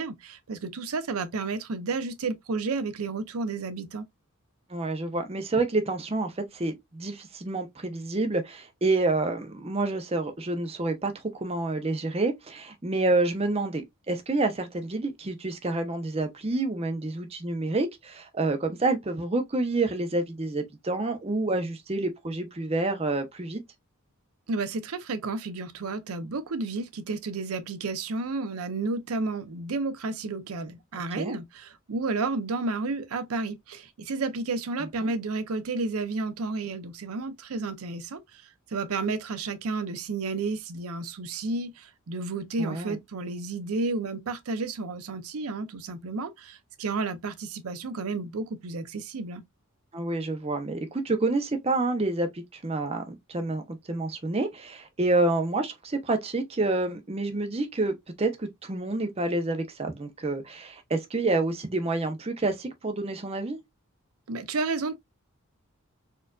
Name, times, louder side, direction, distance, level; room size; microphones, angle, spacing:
voice 1, 0.0-4.1 24.5-49.4 64.3-65.0, right 3 dB, 80° right, 0.5 m, -32 dB
voice 2, 4.7-23.6 31.2-31.3 35.0-35.1 42.6-43.0 49.9-63.6, right 2 dB, 25° right, 0.6 m, -28 dB
4.4 x 2.5 x 2.3 m
head